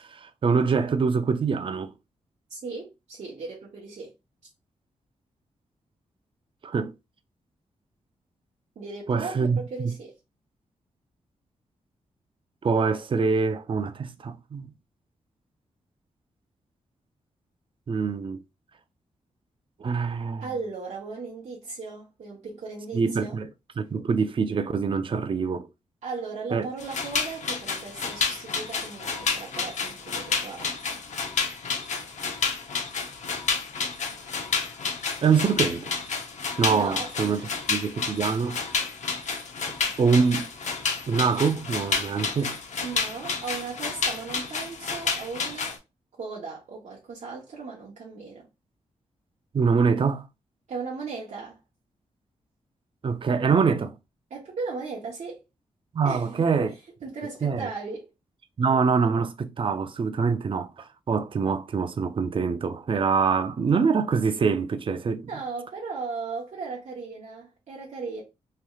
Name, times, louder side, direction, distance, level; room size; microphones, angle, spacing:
voice 1, 0.0-1.9 6.6-6.9 9.1-9.9 12.6-14.7 17.9-18.4 19.8-20.5 22.9-23.5 23.8-25.7 26.5-26.7 35.2-35.9 36.6-38.6 40.0-40.5 41.1-42.6 49.5-50.3 53.0-54.0 55.9-56.7 57.4-57.7 58.6-65.3, right 5 dB, 45° right, 0.4 m, -24 dB
voice 2, 2.5-4.1 8.8-10.2 20.4-23.4 26.0-30.8 36.7-37.5 42.8-45.8 46.2-48.5 50.7-51.6 54.3-55.4 56.0-56.5 57.0-58.1 65.3-68.2, right 4 dB, 70° right, 0.9 m, -36 dB
sound 1, 26.8-45.8, left 5 dB, 70° left, 0.7 m, -30 dB
3.1 x 2.8 x 2.3 m
cardioid pair, 65°, 13 cm